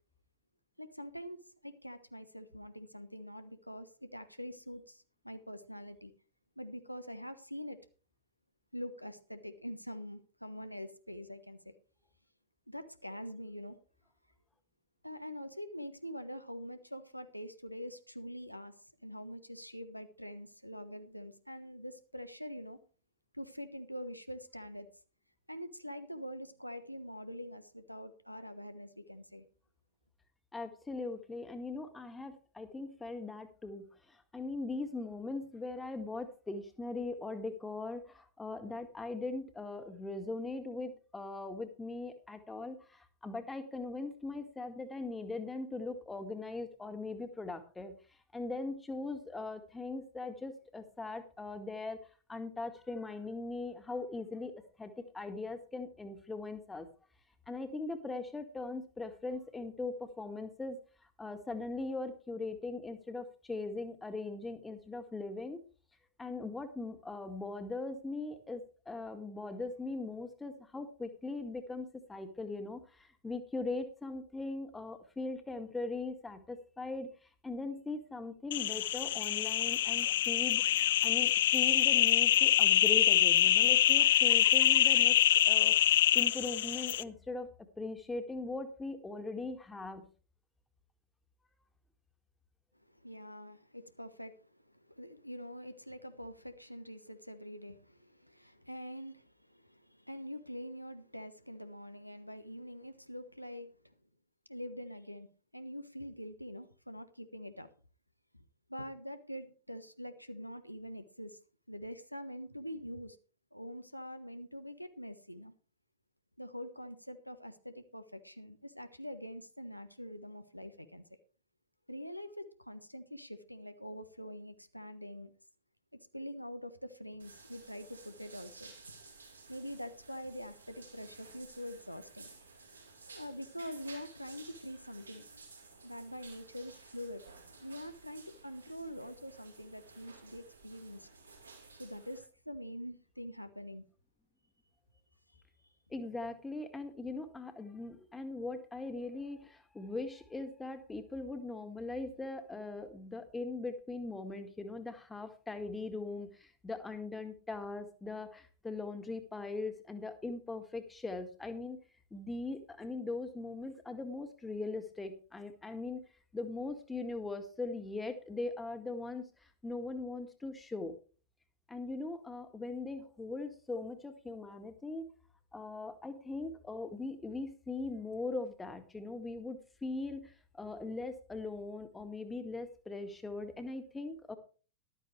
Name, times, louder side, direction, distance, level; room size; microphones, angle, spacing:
voice 1, 0.8-6.1 6.6-7.8 8.7-11.7 12.7-13.8 15.0-18.7 19.0-22.8 23.3-24.9 25.5-29.4 92.9-103.9 104.5-105.3 105.5-107.7 108.7-111.4 111.7-113.2 113.5-115.5 116.4-121.0 121.9-125.3 125.9-128.7 129.5-132.3 133.1-135.4 135.8-137.2 137.6-141.1 141.8-143.8 145.3-145.4, equal, 90° left, 1.2 m, -45 dB
voice 2, 30.5-48.0 48.3-54.5 54.8-56.9 57.5-60.8 61.2-65.6 66.2-77.1 77.4-80.6 81.0-85.2 85.5-85.8 86.1-87.5 87.8-90.1 145.9-161.8 162.1-166.0 166.3-169.3 169.6-171.0 171.7-175.1 175.5-184.4, left 3 dB, 10° left, 1.9 m, -40 dB
sound 1, 78.5-87.0, left 12 dB, 60° left, 0.5 m, -25 dB
sound 2, 127.2-142.2, right 4 dB, 75° right, 4.3 m, -55 dB
14.0 x 12.5 x 3.3 m
figure-of-eight pair, 90°, 0 cm